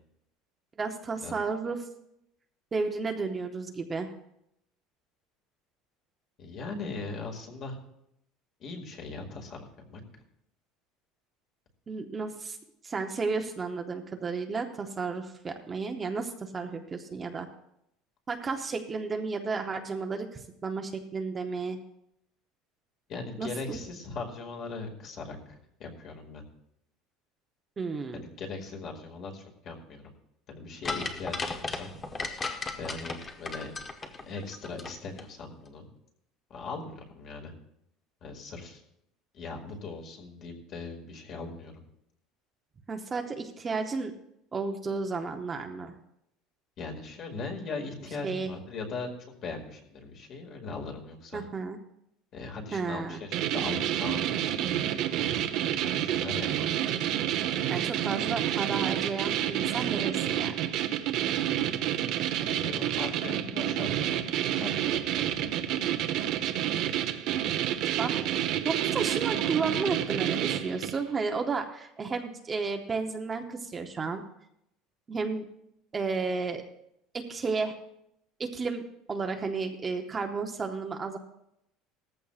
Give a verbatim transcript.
Biraz tasarruf devrine dönüyoruz gibi. Yani aslında iyi bir şey ya tasarruf yapmak. N- Nasıl sen seviyorsun anladığım kadarıyla tasarruf yapmayı. Ya nasıl tasarruf yapıyorsun ya da takas şeklinde mi ya da harcamaları kısıtlama şeklinde mi? Yani Nasıl? gereksiz harcamaları kısarak yapıyorum ben. Yani Hmm. gereksiz harcamalar çok yapmıyorum. Yani bir şeye ihtiyacım yoksa ve yani böyle ekstra istemiyorsam bunu almıyorum yani. Yani sırf ya bu da olsun deyip de bir şey almıyorum. Ha, sadece ihtiyacın olduğu zamanlar mı? Yani şöyle ya Bir ihtiyacım vardır şeyi. ya da çok beğenmişimdir bir şeyi öyle alırım yoksa Aha. e, hadi şunu Ha. almışken şunu da alayım falan öyle şeyler yapmam. Yani çok fazla para harcayan bir insan değilsin yani. E, harcarım da sadece harcarım. Bak, toplu taşıma kullanma hakkında ne düşünüyorsun? Hani o da hem e, benzinden kısıyor şu an hem e, ek şeye iklim olarak hani e, karbon salınımı azaltıyor.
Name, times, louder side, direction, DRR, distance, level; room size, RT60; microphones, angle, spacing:
voice 1, 0.8-1.8 2.7-4.1 11.9-12.6 12.8-17.5 18.3-20.3 20.6-21.8 23.4-23.8 27.8-28.2 42.9-44.1 44.5-45.9 48.2-48.5 51.3-51.8 52.7-53.2 57.7-60.5 68.0-68.1 68.6-74.2 75.1-75.4 75.9-76.6 77.1-77.7 78.4-78.8 79.1-81.2, right 4 dB, 20° right, 4 dB, 0.8 m, -32 dB
voice 2, 6.4-7.8 8.6-10.0 23.1-26.4 28.1-30.1 30.5-31.9 32.8-33.7 34.2-35.9 36.5-37.5 38.2-38.8 39.3-41.7 46.8-51.5 52.3-54.9 55.2-56.7 62.4-65.5, left 4 dB, 40° left, 2 dB, 2.1 m, -40 dB
sound 1, 30.8-34.9 35.2-35.3, left 3 dB, 20° left, 0.8 m, -35 dB
sound 2, 53.3-71.0, right 11 dB, 55° right, 0.8 m, -29 dB
18.0 x 14.0 x 2.4 m, 0.78 s
cardioid pair, 165°, 0 cm